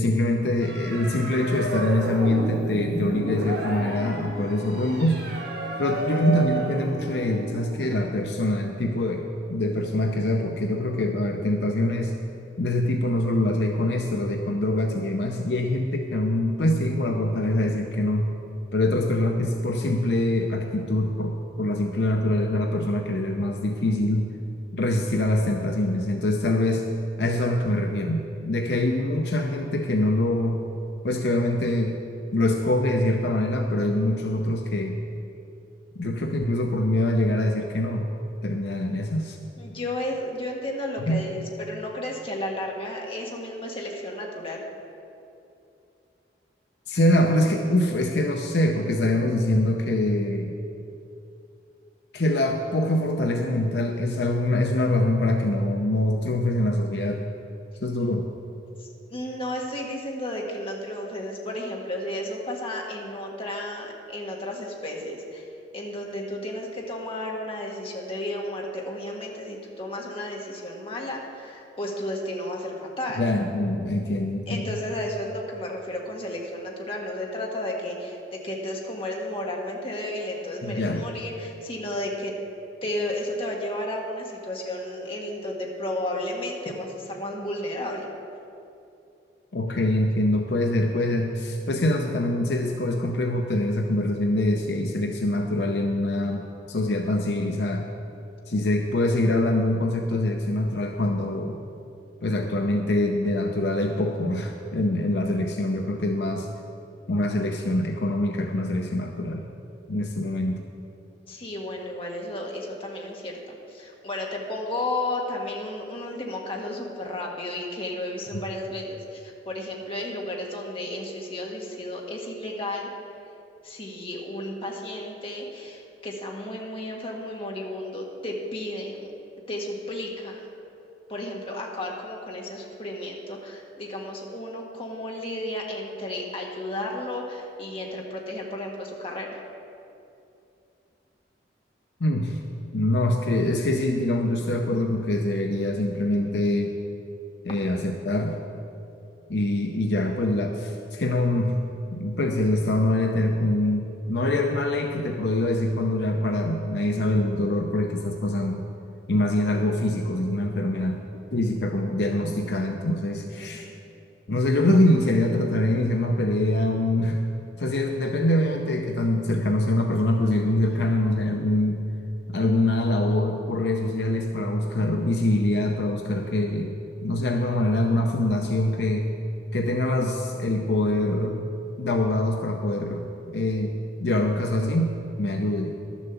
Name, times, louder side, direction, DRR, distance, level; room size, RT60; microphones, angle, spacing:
voice 1, 0.0-5.3 5.8-12.1 12.6-18.3 18.7-24.3 24.7-26.9 27.2-30.6 31.0-32.0 32.3-35.0 36.0-38.1 38.4-39.4 41.1-41.3 46.9-50.5 52.1-57.2 57.8-58.3 73.2-74.8 80.6-81.1 89.5-97.9 98.5-101.6 102.2-106.5 107.1-109.4 109.9-110.6 142.0-142.4 142.7-146.7 147.4-148.4 149.3-151.6 151.9-158.6 159.1-161.0 161.3-163.7 164.3-167.2 167.6-171.8 172.3-179.1 179.5-181.4 181.8-183.7 184.0-185.7, left 1 dB, 70° left, 3 dB, 0.7 m, -24 dB
sound 1, 0.6-8.0, right 1 dB, 60° right, 2.0 m, -31 dB
voice 2, 5.9-6.3 39.6-44.6 58.8-73.2 74.5-82.4 82.8-88.1 111.3-122.9 123.6-129.1 129.5-130.5 131.1-139.4 163.4-163.7 170.6-170.8, left 1 dB, 30° left, -1 dB, 1.6 m, -33 dB
12.0 x 7.2 x 7.0 m, 2.7 s
head